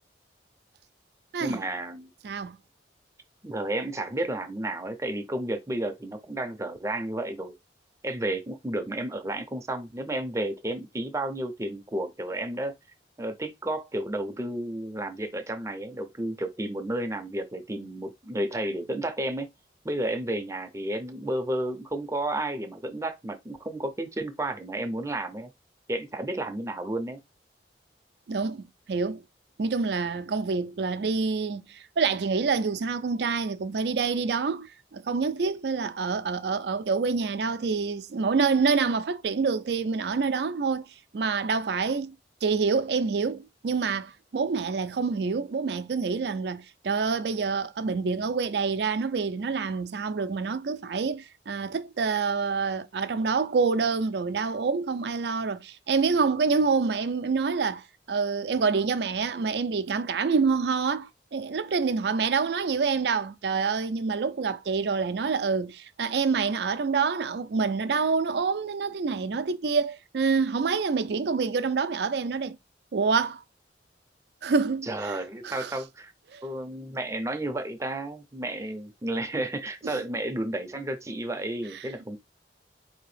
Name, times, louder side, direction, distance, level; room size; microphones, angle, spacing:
voice 1, 1.4-2.1 3.4-7.6 8.0-12.7 13.2-19.5 19.8-25.5 25.9-27.2 74.8-76.1 76.4-82.2, right 1 dB, 15° right, 0.6 m, -32 dB
voice 2, 2.2-2.6 28.3-29.2 29.6-40.9 41.1-42.2 42.4-72.6 72.9-73.4 74.4-75.1 75.4-75.7 76.3-76.4, right 5 dB, 65° right, 0.4 m, -27 dB
4.5 x 2.8 x 3.2 m
head